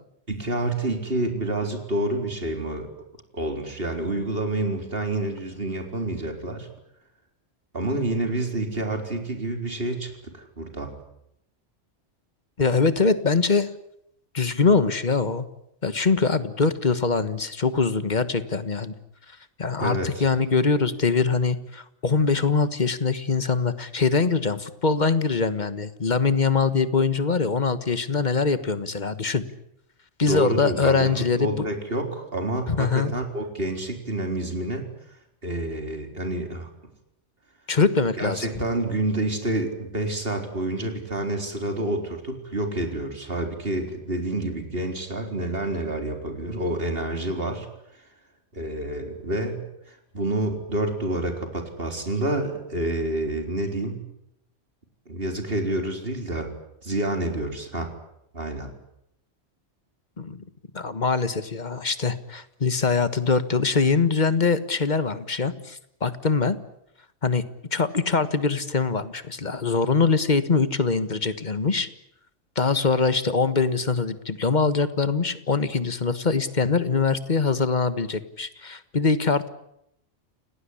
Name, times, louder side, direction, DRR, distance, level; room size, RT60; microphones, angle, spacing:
voice 1, 0.3-2.9 3.3-6.7 7.7-10.9 19.8-20.2 30.2-34.9 35.4-36.7 38.2-47.7 47.9-48.0 48.5-49.6 49.9-54.0 55.1-56.5 56.8-57.9 58.3-58.7, right 1 dB, 50° right, 5 dB, 4.4 m, -28 dB
voice 2, 12.6-13.7 14.3-15.4 15.8-18.9 19.6-29.4 30.2-31.7 32.7-33.1 37.7-38.5 60.2-60.4 60.7-66.6 67.2-67.4 67.7-71.9 72.5-79.5, left 4 dB, 40° left, 12 dB, 1.6 m, -23 dB
29.0 x 18.5 x 9.9 m, 0.80 s
omnidirectional pair, 1.2 m